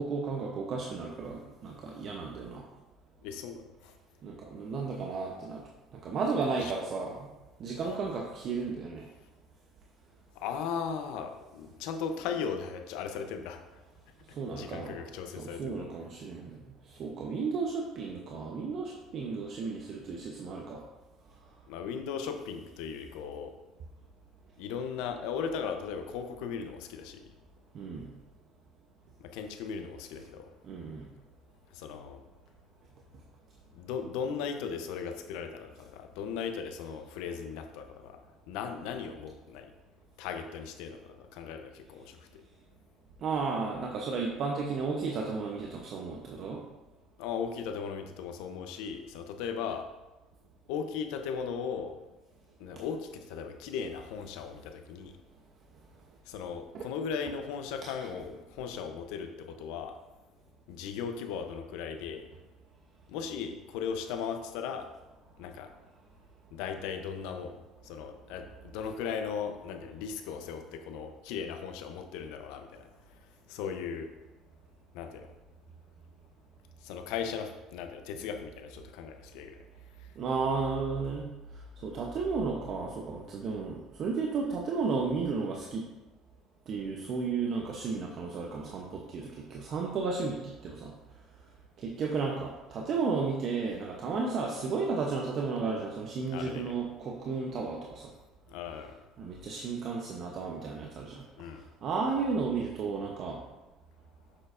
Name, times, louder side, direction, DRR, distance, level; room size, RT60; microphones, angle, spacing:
voice 1, 0.0-2.6 4.2-5.6 6.0-7.3 7.6-9.1 14.3-15.0 15.4-20.8 27.7-28.1 30.6-31.1 43.2-46.6 56.7-56.8 80.2-81.3 81.8-85.9 86.7-90.9 91.8-98.1 99.2-101.2 101.8-103.4, right 4 dB, 50° right, 0 dB, 0.8 m, -33 dB
voice 2, 3.2-4.0 6.6-6.7 7.8-8.0 10.3-13.6 14.3-15.8 21.7-23.5 24.6-27.3 29.2-30.5 31.7-32.2 33.7-38.2 38.5-39.7 40.2-42.4 47.2-49.9 50.7-52.0 52.6-55.2 56.2-60.0 60.7-62.3 63.1-64.9 65.4-65.7 66.5-72.9 73.5-74.1 74.9-75.3 76.8-79.6 96.3-96.7 98.5-99.0 101.4-101.6, left 6 dB, 85° left, 6 dB, 0.7 m, -37 dB
7.5 x 6.4 x 2.5 m, 1.1 s
cardioid pair, 120°, 0 cm